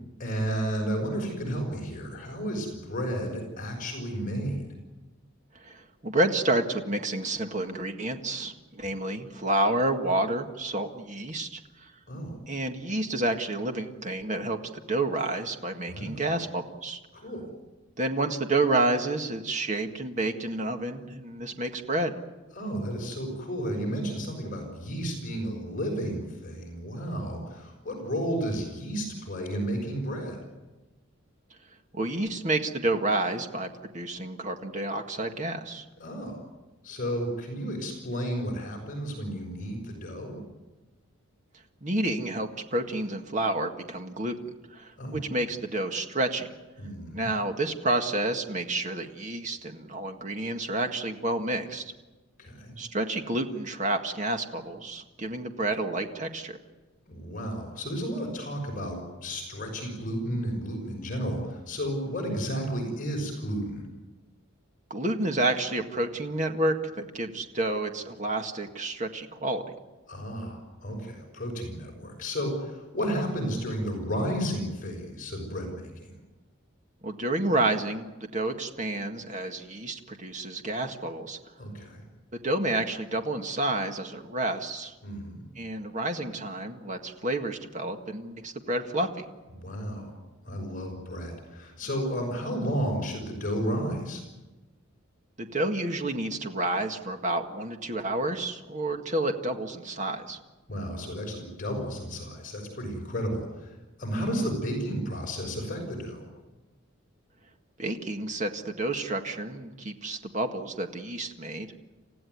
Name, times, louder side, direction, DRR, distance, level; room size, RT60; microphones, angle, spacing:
voice 1, 0.2-4.7 12.1-12.4 15.9-16.2 17.1-17.5 22.5-30.4 36.0-36.4 36.8-40.4 45.0-45.2 46.8-47.3 52.4-52.7 57.1-63.8 70.1-76.2 81.6-82.0 85.0-85.4 89.6-90.1 90.4-94.2 100.7-103.7 104.0-106.2, equal, 40° left, 1 dB, 6.2 m, -32 dB
voice 2, 5.5-11.9 12.5-17.0 18.0-22.2 31.9-35.8 41.8-44.3 44.7-46.5 47.1-51.8 52.8-56.6 64.9-69.6 77.0-81.4 82.4-84.9 85.6-89.3 95.4-100.4 104.1-104.5 107.8-111.7, right 2 dB, 35° right, 5 dB, 1.9 m, -29 dB
29.0 x 15.5 x 9.6 m, 1.1 s
head